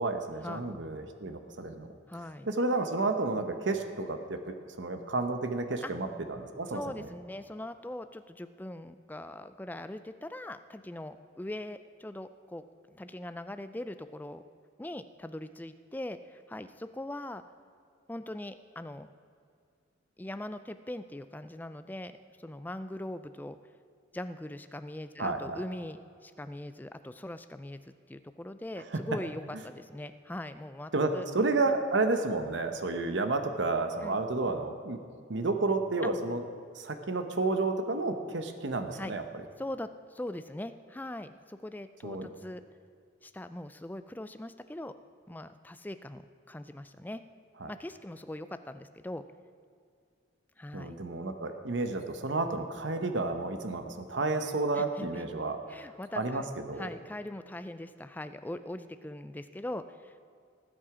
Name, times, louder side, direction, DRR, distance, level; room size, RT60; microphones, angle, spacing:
voice 1, 0.0-1.9 2.5-7.1 25.2-25.6 28.9-29.0 30.9-35.0 35.3-36.4 36.7-39.2 42.0-42.3 47.6-47.7 50.7-56.4 56.7-56.8, right 3 dB, 65° right, 7 dB, 0.9 m, -31 dB
voice 2, 2.1-2.5 5.8-5.9 6.7-12.6 12.9-14.4 14.8-17.4 18.1-19.1 20.2-22.1 22.4-23.6 24.1-31.3 34.0-34.2 36.0-36.1 38.9-39.1 39.6-42.6 43.2-44.9 45.3-47.2 47.7-49.2 50.6-50.9 54.7-55.3 55.7-56.5 56.8-60.2, left 1 dB, 10° left, 11 dB, 0.3 m, -41 dB
19.0 x 7.8 x 4.9 m, 2.3 s
head